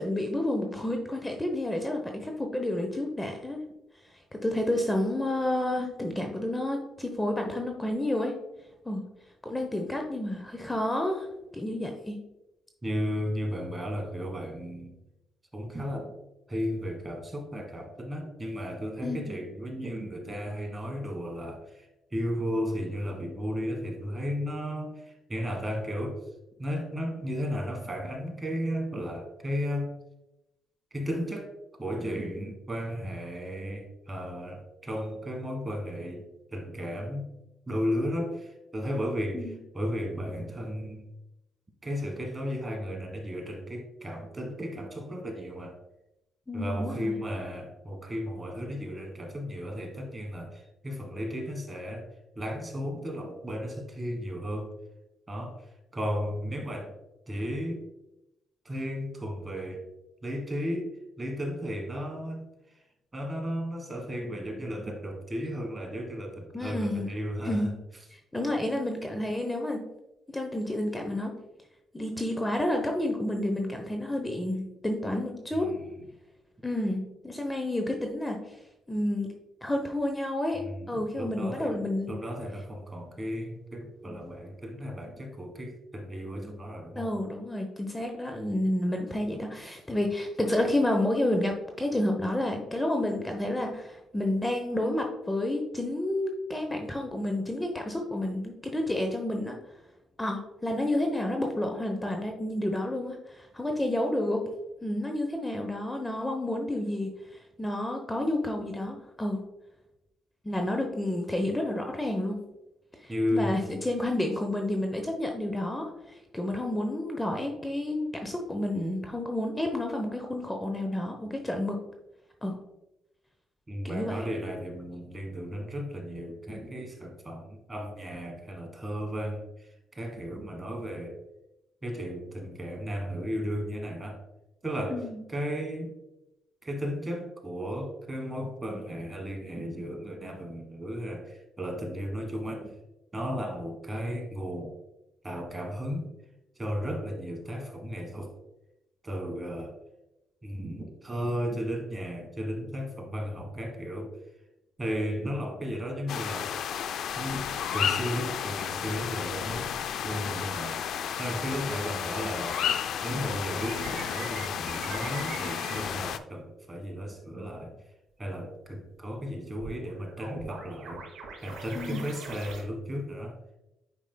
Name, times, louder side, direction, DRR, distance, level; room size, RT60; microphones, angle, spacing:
voice 1, 0.0-3.6 4.4-8.3 8.9-9.0 9.4-11.3 11.5-12.2 19.0-19.4 39.3-39.6 46.5-47.2 66.5-67.1 67.4-67.7 68.1-69.9 70.3-71.3 71.9-75.7 76.6-78.4 78.9-79.3 79.6-82.1 84.1-84.2 87.0-99.6 100.2-104.4 104.8-107.1 107.6-109.4 110.4-112.4 113.0-121.8 122.4-122.5 123.8-124.2 134.9-135.2 171.7-172.1, left 1 dB, 10° left, 3 dB, 0.8 m, -30 dB
voice 2, 12.8-15.0 15.5-16.1 16.5-26.2 26.6-29.9 30.9-31.5 31.8-36.2 36.5-37.3 37.7-41.0 41.8-45.8 46.5-52.1 52.4-54.7 55.3-55.6 55.9-56.9 57.3-57.8 58.6-59.9 60.2-62.4 63.1-67.7 75.5-75.8 80.7-81.8 82.1-87.1 89.6-89.8 113.1-113.6 123.7-129.4 129.9-131.2 131.8-134.2 134.6-135.0 135.3-136.0 136.6-142.7 143.1-144.7 145.2-146.1 146.6-148.3 149.0-149.7 150.4-154.1 154.8-156.5 157.2-159.7 160.0-162.7 163.0-167.8 168.2-171.1 171.4-173.4, equal, 20° right, 3 dB, 1.4 m, -34 dB
sound 1, 156.1-166.2, left 8 dB, 75° left, 0.3 m, -32 dB
sound 2, 163.6-165.9 169.6-172.6, right 5 dB, 80° right, 2.2 m, -42 dB
8.3 x 5.3 x 2.2 m, 0.93 s
cardioid pair, 90°, 0 cm